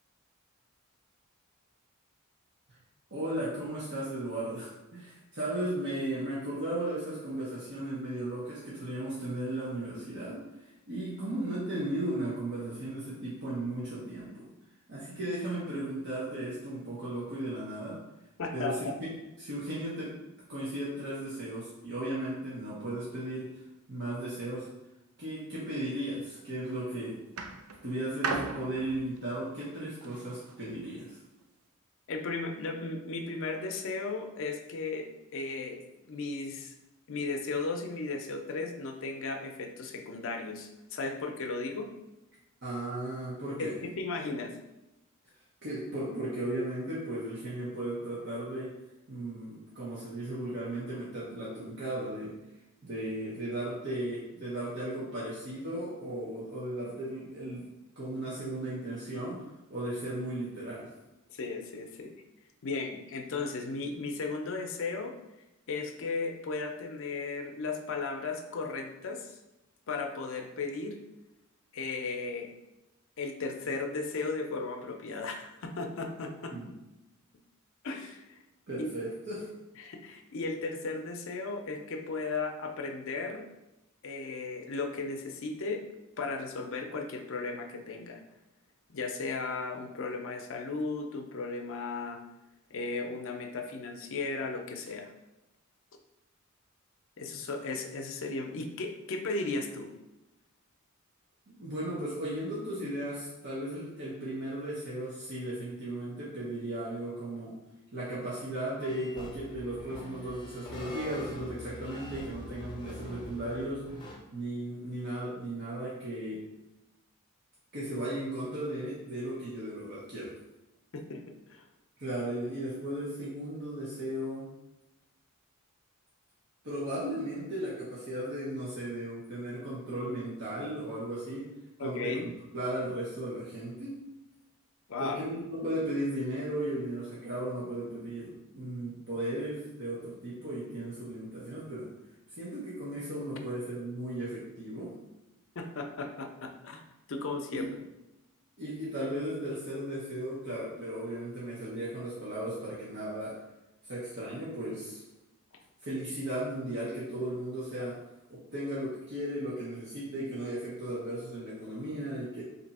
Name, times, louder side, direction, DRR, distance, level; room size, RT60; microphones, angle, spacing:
voice 1, 3.1-10.4 10.9-14.5 14.9-18.0 18.5-19.1 19.4-23.5 23.9-24.7 25.2-27.2 27.8-31.2 42.6-43.8 45.6-48.7 49.1-52.3 52.8-57.7 58.0-59.4 59.7-60.9 76.5-76.7 78.7-79.5 101.5-107.6 107.9-113.9 114.3-116.4 117.7-120.3 122.0-124.5 126.6-131.5 131.8-132.2 132.5-134.0 135.0-141.9 142.3-144.9 147.5-147.7 148.6-153.4 153.8-155.0 155.8-158.0 158.3-162.4, right 1 dB, 55° right, -8 dB, 1.0 m, -36 dB
voice 2, 18.4-19.0 32.1-35.1 35.3-36.7 37.1-41.9 43.6-44.6 61.3-62.1 62.6-65.1 65.7-69.4 69.9-71.0 71.7-72.5 73.2-76.5 77.8-78.4 78.8-78.9 79.8-83.5 84.0-85.8 86.2-88.2 88.9-92.2 92.7-95.1 97.2-99.9 120.9-121.6 131.8-132.3 134.9-135.2 145.6-146.8 147.1-147.7, left 3 dB, 65° left, 4 dB, 0.5 m, -35 dB
sound 1, 26.4-26.7 27.4-30.6 31.4-31.5, right 4 dB, 90° right, 0.5 m, -37 dB
sound 2, 108.8-114.2, left 1 dB, 20° left, 0.8 m, -44 dB
3.3 x 2.8 x 4.1 m, 0.94 s
head